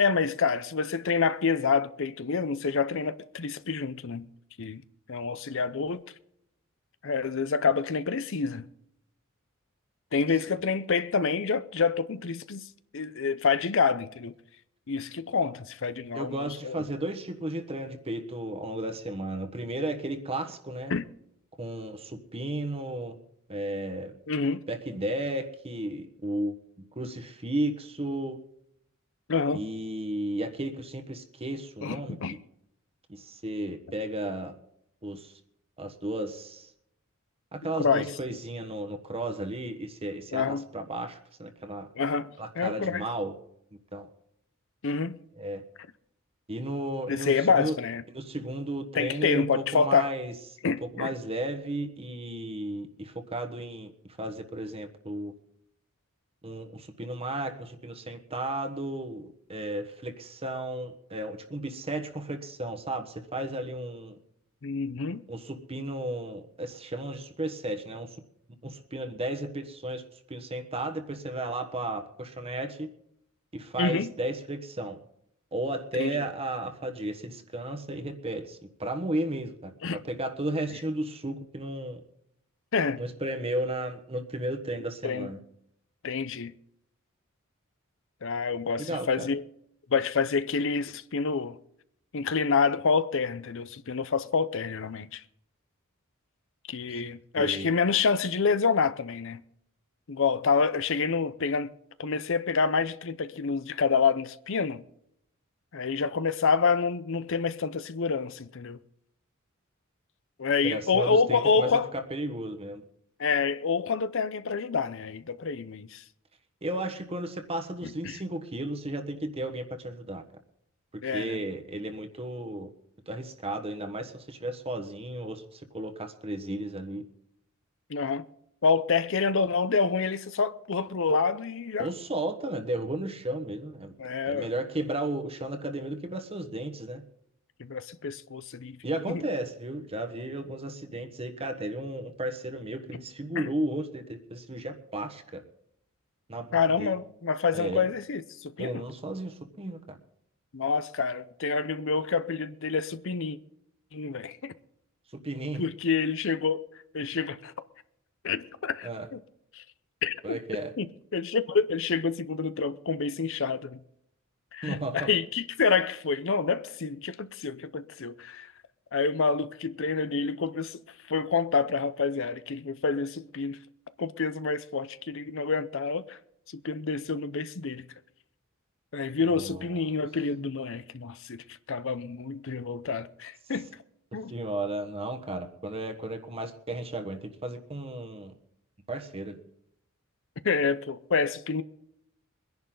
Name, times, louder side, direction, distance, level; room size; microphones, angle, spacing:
voice 1, 0.0-4.3 4.6-4.8 5.1-6.0 7.0-8.6 10.1-12.6 12.9-14.3 14.9-16.8 20.9-21.0 24.3-24.6 29.3-29.6 31.8-32.4 37.8-38.1 40.3-40.7 42.0-42.3 42.6-43.0 44.8-45.2 47.1-48.0 48.9-50.1 50.6-51.1 64.6-65.2 73.8-74.1 76.0-76.2 79.8-80.0 82.7-83.0 85.0-85.3 86.0-86.5 88.2-89.4 89.9-91.6 92.1-95.2 96.7-99.4 100.1-101.7 102.0-104.8 105.7-108.8 110.4-111.9 113.2-116.0 118.0-118.2 121.0-121.4 127.9-128.3 128.6-131.9 134.0-134.5 137.6-138.8 143.4-143.5 146.5-148.7 150.5-153.4 153.9-154.5 155.6-156.6 156.9-157.5 158.2-159.2 159.5-159.6 160.0-160.4 160.8-160.9 161.1-163.8 164.5-168.5 168.9-170.8 171.1-173.6 174.0-176.2 176.5-177.9 178.9-183.7 184.1-184.3 190.4-191.6, left 5 dB, 65° left, 0.7 m, -27 dB
voice 2, 16.1-20.9 21.6-23.2 23.5-24.1 24.7-26.5 26.9-28.4 29.5-32.2 33.1-34.5 35.0-35.3 35.8-36.7 37.5-41.9 42.4-43.4 43.9-44.1 45.4-45.6 46.5-47.8 48.1-50.3 50.8-53.9 54.2-55.3 56.4-64.2 65.3-68.2 68.6-70.0 70.3-72.9 73.5-75.0 75.5-82.0 83.0-85.4 88.8-89.3 97.4-97.7 110.6-112.8 116.6-120.2 121.1-122.7 123.1-127.0 131.8-133.9 134.3-137.0 138.8-145.4 146.3-146.9 147.5-147.9 148.6-150.0 155.1-155.6 158.8-159.1 160.2-160.7 164.6-165.1 179.3-179.8 184.1-188.3 188.9-189.4, right 1 dB, 30° right, 1.4 m, -34 dB
22.5 x 10.5 x 3.9 m
head